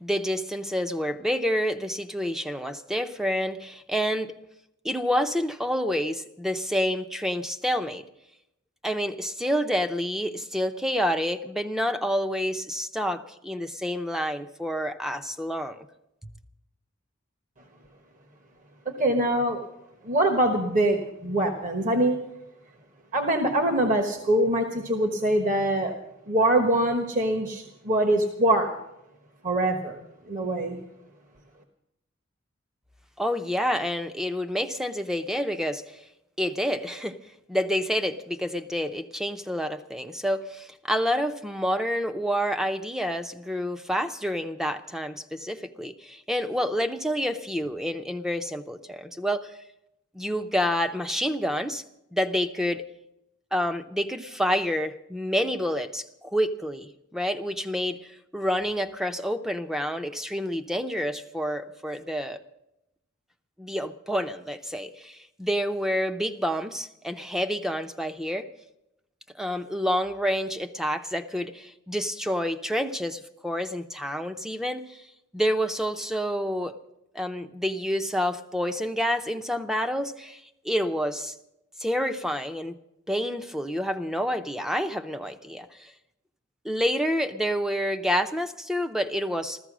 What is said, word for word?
The distances were bigger, the situation was different, and it wasn't always the same strange stalemate. I mean, still deadly, still chaotic, but not always stuck in the same line for as long. Okay, now what about the big weapons? I mean, I remember, I remember at school, my teacher would say that War One changed what is war forever, in a way. Oh, yeah, and it would make sense if they did because it did. That they said it because it did. It changed a lot of things. So, a lot of modern war ideas grew fast during that time specifically. And, well, let me tell you a few in, in very simple terms. Well, you got machine guns that they could um, they could fire many bullets quickly, right? Which made running across open ground extremely dangerous for for the the opponent, let's say. There were big bombs and heavy guns by here, um, long range attacks that could destroy trenches, of course, and towns even. There was also um, the use of poison gas in some battles. It was terrifying and painful. You have no idea. I have no idea. Later, there were gas masks too, but it was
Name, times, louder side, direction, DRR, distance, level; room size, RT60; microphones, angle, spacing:
voice 1, 0.0-4.4 4.8-8.0 8.8-15.9 33.2-36.1 36.4-37.2 37.5-49.5 50.1-51.8 52.1-52.8 53.5-62.4 63.6-68.5 69.4-75.1 75.3-76.8 77.1-81.4 81.8-82.7 83.1-85.9 86.6-89.6, equal, ahead, 8 dB, 0.6 m, -28 dB
voice 2, 19.0-19.6 20.0-22.2 23.1-25.9 26.3-28.7 29.4-30.0 30.3-30.8, right 1 dB, 40° right, 5 dB, 1.2 m, -23 dB
14.5 x 14.0 x 6.1 m, 0.86 s
head